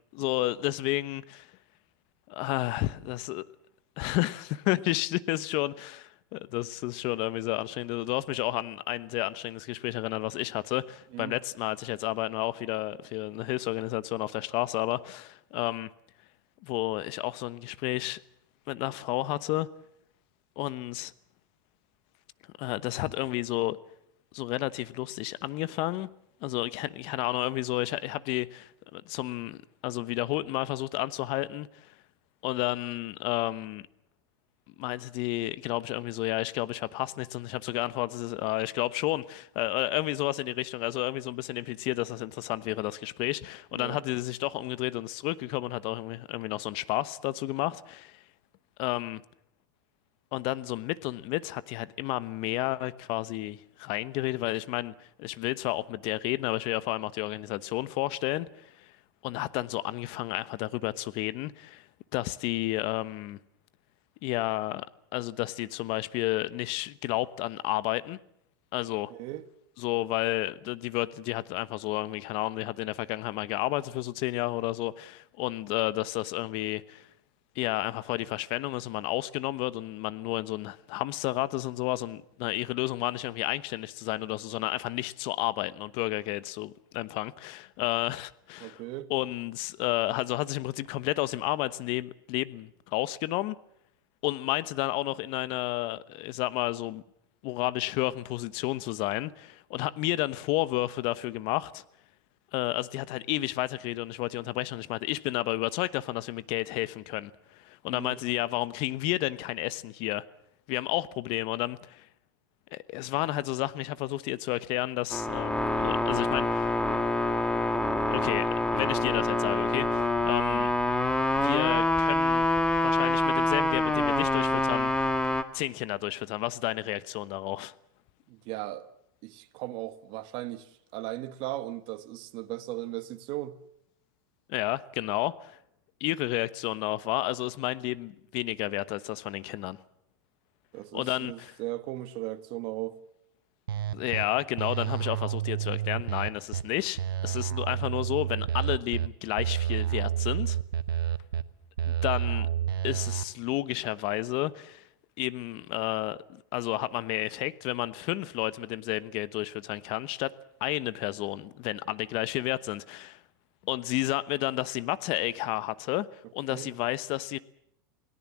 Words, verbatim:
So, deswegen, ah, das, ist schon, das ist schon irgendwie sehr anstrengend. Du hast mich auch an ein sehr anstrengendes Gespräch erinnert, was ich hatte. Mhm. Beim letzten Mal, als ich jetzt arbeiten war, auch wieder für eine Hilfsorganisation auf der Straße, aber ähm, wo ich auch so ein Gespräch mit einer Frau hatte und äh, das hat irgendwie so, so relativ lustig angefangen. Also keine, keine Ahnung, irgendwie so, ich, ich habe die zum also wiederholten Mal versucht anzuhalten und dann ähm, meinte die, glaube ich, irgendwie so, ja, ich glaube, ich verpasse nichts und ich habe so geantwortet, äh, ich glaube schon. Äh, irgendwie sowas in die Richtung, also irgendwie so ein bisschen impliziert, dass das interessant wäre, das Gespräch. Und dann hat sie sich doch umgedreht und ist zurückgekommen und hat auch irgendwie, irgendwie noch so einen Spaß dazu gemacht. Ähm, und dann so mit und mit hat die halt immer mehr quasi reingeredet, weil ich meine, ich will zwar auch mit der reden, aber ich will ja vor allem auch die Organisation vorstellen. Und hat dann so angefangen, einfach darüber zu reden, dass die, ähm, ja, also dass die zum Beispiel nicht glaubt an Arbeiten. Also Okay. so, weil die wird, die hat einfach so irgendwie, keine Ahnung, die hat in der Vergangenheit mal gearbeitet für so zehn Jahre oder so. Und äh, dass das irgendwie ja einfach voll die Verschwendung ist und man ausgenommen wird und man nur in so ein Hamsterrad ist und sowas. Und na, ihre Lösung war nicht irgendwie eigenständig zu sein oder so, sondern einfach nicht zu arbeiten und Bürgergeld zu empfangen. Äh, Okay. und äh, also hat sich im Prinzip komplett aus dem Arbeitsleben Leben rausgenommen und meinte dann auch noch in einer, ich sag mal, so moralisch höheren Position zu sein und hat mir dann Vorwürfe dafür gemacht. Äh, also die hat halt ewig weitergeredet und ich wollte die unterbrechen und ich meinte, ich bin aber überzeugt davon, dass wir mit Geld helfen können. Und dann meinte sie, ja, warum kriegen wir denn kein Essen hier? Wir haben auch Probleme. Und dann, äh, es waren halt so Sachen, ich habe versucht ihr zu erklären, dass, äh, also ich meine, okay, wenn ich dir das jetzt sage, okay, ähm, wir können wahrscheinlich mit demselben Geld, mit dem wir dich durchfüttern, zehn Kinder durchfüttern. Was ist deine Reaktion darauf? Ja, ich komme auch wahrscheinlich alleine klar und das ist eine bessere Investition. Ja, genau. Ihre Reaktion darauf war, also ist mein Leben weniger wert als das von den Kindern. Das Und ist eine dann, sehr komische Reaktion darauf. ja, genau, dann habe ich auch versucht, dir zu erklären, nein, es ist nicht. Es ist nur einfach nur so, wenn alle Leben gleich viel wert sind, dann ist es logischerweise eben, äh, also hat man mehr Effekt, wenn man fünf Leute mit demselben Geld durchfüttern kann, statt eine Person, wenn alle gleich viel wert sind. Und sie sagt mir dann, dass sie Mathe-L K hatte und dass Okay. sie weiß, dass sie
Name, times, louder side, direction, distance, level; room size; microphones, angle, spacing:
voice 1, 0.1-1.5 2.3-3.4 4.0-15.9 16.6-18.2 18.7-19.7 20.6-21.1 22.6-23.8 24.3-26.1 26.4-31.9 32.4-33.9 34.8-48.2 48.8-49.2 50.3-58.5 58.8-58.9 59.2-61.8 62.1-63.4 64.2-64.8 65.1-68.2 68.7-69.1 69.8-77.1 77.5-88.8 89.1-93.6 94.2-97.0 97.4-101.8 102.5-110.2 110.7-112.1 112.7-116.8 118.1-120.7 121.4-122.5 122.8-125.1 125.5-127.7 134.5-135.6 136.0-139.8 140.9-141.6 143.9-150.6 151.8-152.5 152.8-154.8 155.2-160.3 160.6-163.2 163.6-167.4, left 18 dB, 50° left, 1.1 m, -31 dB
voice 2, 69.1-69.4 88.6-89.1 107.9-108.2 128.3-128.9 129.2-133.6 140.7-143.0 166.5-166.7, right 16 dB, 50° right, 1.7 m, -37 dB
sound 1, 115.1-125.4, left 2 dB, 5° left, 1.7 m, -26 dB
sound 2, 143.7-144.2 144.6-146.6 147.0-149.1 149.4-151.4 151.8-153.2, right 10 dB, 85° right, 1.0 m, -29 dB
28.0 x 18.5 x 7.4 m
hypercardioid pair, 115°, 11 cm